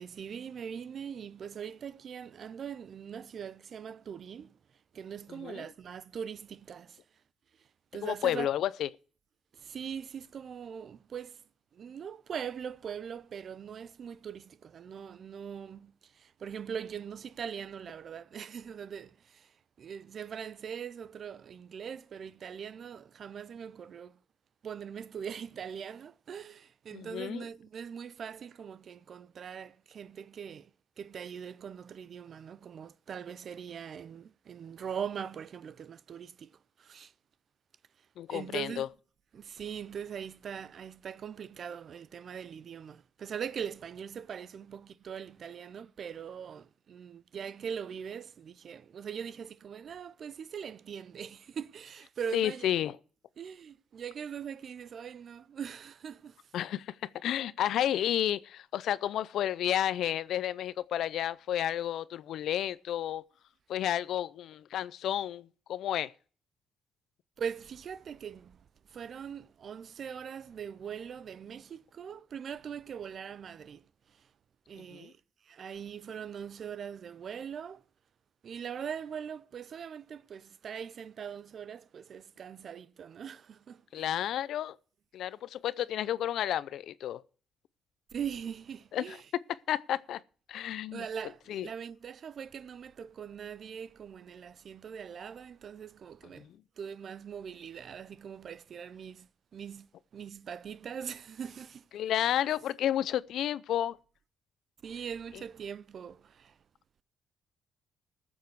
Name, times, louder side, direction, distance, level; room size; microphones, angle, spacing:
voice 1, 0.0-4.6 4.9-7.0 7.6-7.7 7.9-8.5 9.5-11.4 11.7-24.2 24.6-30.7 31.0-37.1 38.3-38.9 39.3-52.7 53.4-56.4 67.4-68.6 68.9-74.3 74.7-75.2 75.4-77.8 78.4-84.2 88.1-89.2 90.9-96.5 96.8-101.8 102.2-102.3 104.8-106.6, right 7 dB, 55° right, 0.5 m, -41 dB
voice 2, 5.3-5.7 8.0-8.9 26.9-27.4 38.2-38.9 52.3-53.0 56.5-56.9 57.2-63.2 63.7-66.1 74.9-75.1 83.9-84.8 85.1-87.2 88.9-89.2 89.7-90.2 90.5-91.1 91.5-91.7 96.4-96.6 101.9-104.0, left 11 dB, 75° left, 0.5 m, -31 dB
18.5 x 7.2 x 4.7 m
cardioid pair, 90°, 0 cm